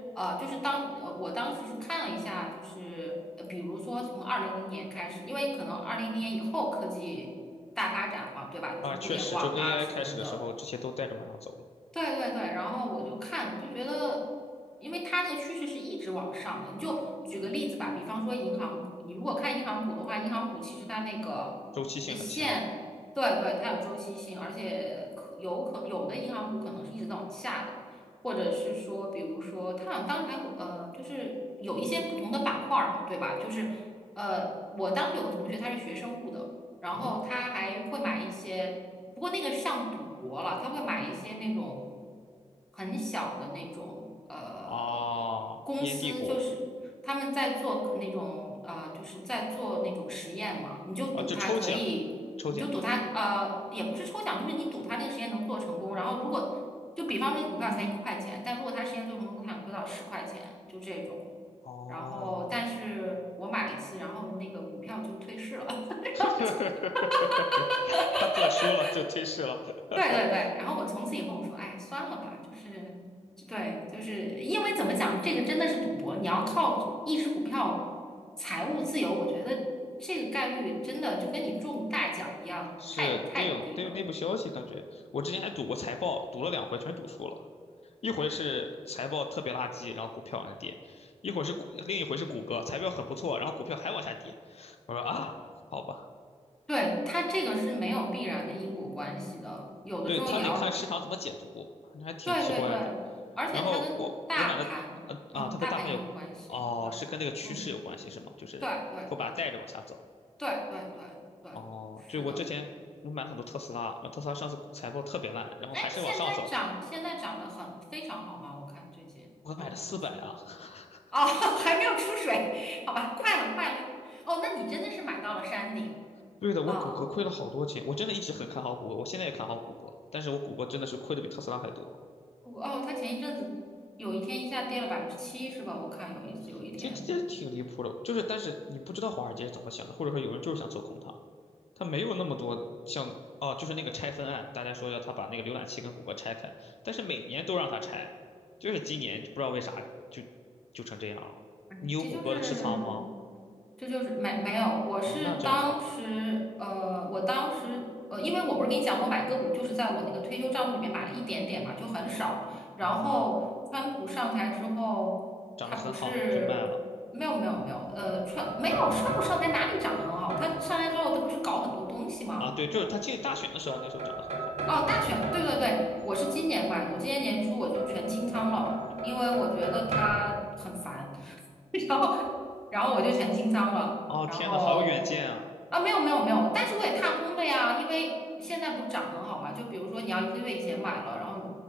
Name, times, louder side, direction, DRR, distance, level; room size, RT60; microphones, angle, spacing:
voice 1, 0.1-7.3 7.8-10.4 11.9-14.2 14.8-17.0 17.3-21.5 22.0-22.7 23.1-27.7 28.2-33.8 34.2-36.5 36.8-38.7 39.2-41.8 42.7-44.0 44.3-44.9 45.7-46.5 47.0-52.0 52.5-56.5 57.0-61.2 61.9-66.4 66.9-68.9 70.0-72.9 73.4-77.8 78.4-79.6 80.0-84.0 96.7-100.7 102.3-103.0 103.4-104.0 104.3-105.0 105.3-106.3 106.8-107.0 107.4-107.7 108.6-109.3 110.4-111.1 111.4-111.6 112.1-112.4 115.7-119.3 119.6-120.0 121.1-125.9 126.7-126.9 132.4-133.5 134.0-137.1 151.7-153.0 153.8-163.5 163.7-165.1 165.6-166.6 167.1-172.5 174.7-178.8 179.0-181.4 181.7-182.3 182.7-184.0 184.3-184.9 185.7-188.1 188.4-191.5, equal, 5° left, -1 dB, 1.5 m, -32 dB
voice 2, 8.8-11.5 21.7-22.6 37.0-37.1 44.6-46.4 51.1-51.8 52.4-52.7 61.6-62.5 66.1-66.9 67.9-68.0 68.4-70.0 82.8-87.5 88.0-96.1 100.1-101.7 101.9-102.8 103.5-104.6 105.1-106.0 106.5-108.7 109.2-110.0 111.5-112.7 113.0-116.5 119.4-121.0 126.4-131.8 136.4-141.1 141.8-142.6 142.9-148.1 148.6-149.8 150.1-150.2 150.7-151.3 151.8-153.1 155.1-155.8 162.8-163.3 165.6-166.8 172.4-174.5 184.1-185.4, left 4 dB, 60° left, 7 dB, 0.4 m, -35 dB
sound 1, 167.6-171.5 172.7-173.4 173.7-176.9 177.7-180.1, right 3 dB, 70° right, 1.4 m, -36 dB
8.0 x 5.1 x 4.9 m, 2.2 s
wide cardioid pair, 115°, 12 cm